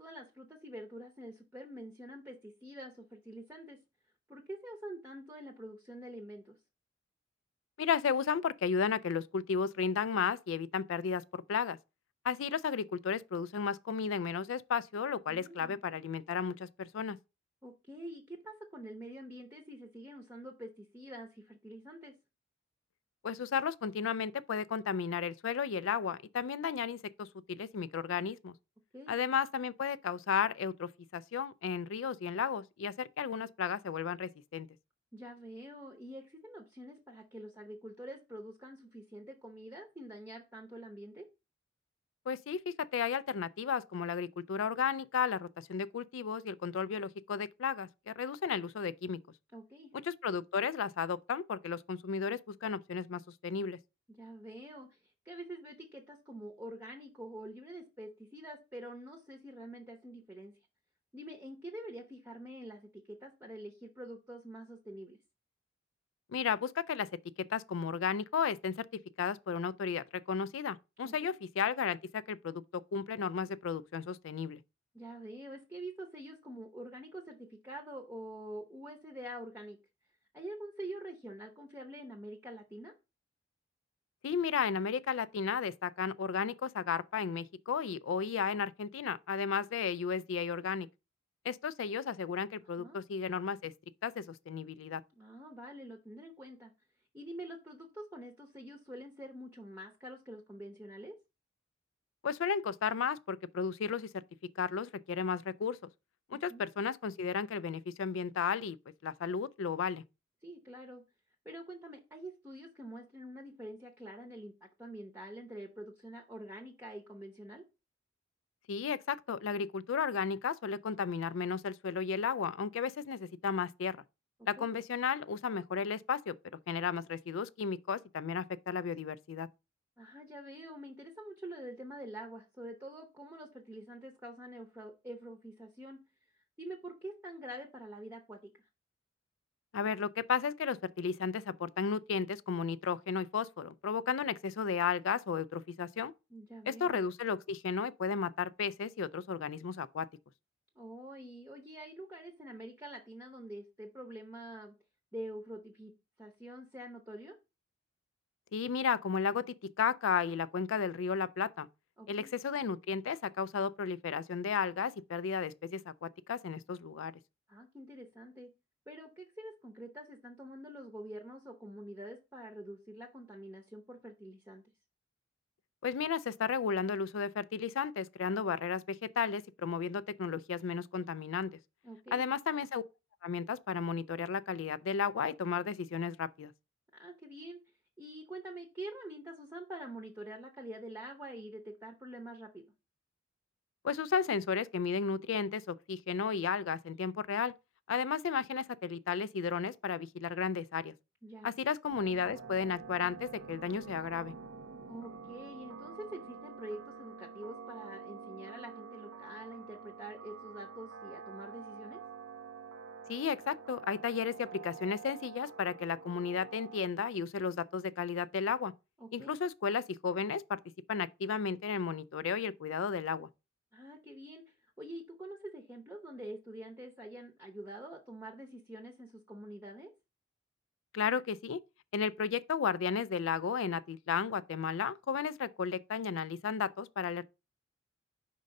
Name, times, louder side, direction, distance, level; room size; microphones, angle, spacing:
voice 1, 0.0-3.8 4.3-6.6 15.3-15.8 17.6-22.1 28.9-29.2 35.1-41.2 49.5-49.9 54.2-55.0 55.2-60.5 61.1-65.2 71.0-71.4 74.9-79.8 80.3-82.9 92.8-93.0 95.2-96.7 97.1-101.2 106.3-106.7 110.4-111.0 111.4-117.6 124.6-124.7 130.0-136.0 136.6-138.5 146.3-147.0 150.7-154.7 155.1-155.9 156.2-157.4 162.0-162.3 167.5-168.5 168.9-174.6 181.8-182.2 187.0-187.6 188.0-192.6 201.2-201.5 204.9-212.0 219.0-219.4 223.7-224.4 224.8-229.9, right 1 dB, 10° right, 0.8 m, -46 dB
voice 2, 7.8-11.8 12.2-17.2 23.2-28.5 29.1-34.7 42.3-49.2 50.0-53.8 66.3-67.1 67.5-68.9 69.2-74.6 84.2-90.9 91.4-93.7 94.0-95.0 102.2-104.1 104.6-105.8 106.3-108.8 109.0-110.0 118.7-124.0 124.5-126.3 126.7-129.5 139.7-146.1 146.7-150.1 158.5-159.4 159.8-161.7 162.1-167.1 175.8-181.5 182.1-182.8 183.2-186.5 193.8-197.5 197.9-200.9 201.4-204.3 213.1-218.7 219.1-220.6 220.9-223.3 230.9-231.6 231.9-237.2, left 6 dB, 80° left, 0.4 m, -34 dB
sound 1, 201.9-216.8, right 5 dB, 80° right, 0.6 m, -48 dB
5.3 x 3.7 x 5.2 m
head